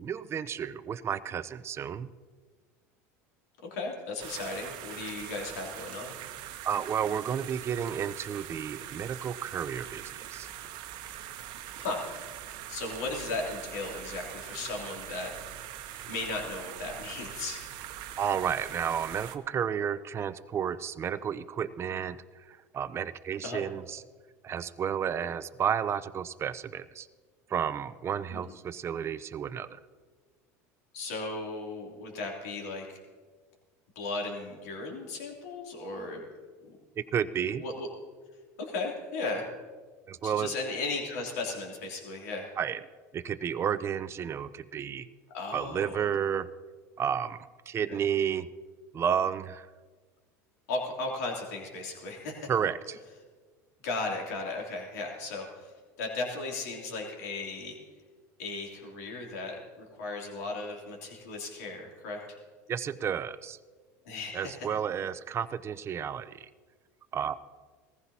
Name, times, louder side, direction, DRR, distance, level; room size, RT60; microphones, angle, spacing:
voice 1, 0.0-2.1 6.6-10.5 18.2-22.2 22.5-24.0 24.4-27.1 27.5-29.8 37.0-37.6 40.1-40.5 42.6-42.8 43.1-45.1 45.5-46.5 47.0-48.5 48.9-49.7 52.5-53.0 62.7-63.6 64.3-66.5 67.1-67.3, right 8 dB, 30° right, 12 dB, 0.5 m, -32 dB
voice 2, 3.7-6.1 11.8-12.0 12.7-15.6 16.1-17.6 23.4-23.6 28.3-28.5 30.9-33.0 33.9-36.2 36.6-36.7 37.6-37.9 38.6-39.5 40.2-42.5 45.3-46.0 47.9-48.0 50.7-52.5 53.8-57.8 58.4-62.4 64.0-64.7, left 3 dB, 80° left, -1 dB, 3.0 m, -36 dB
sound 1, 4.2-19.4, right 11 dB, 60° right, 1.0 m, -42 dB
19.5 x 15.0 x 2.8 m, 1.5 s
hypercardioid pair, 95°, 8 cm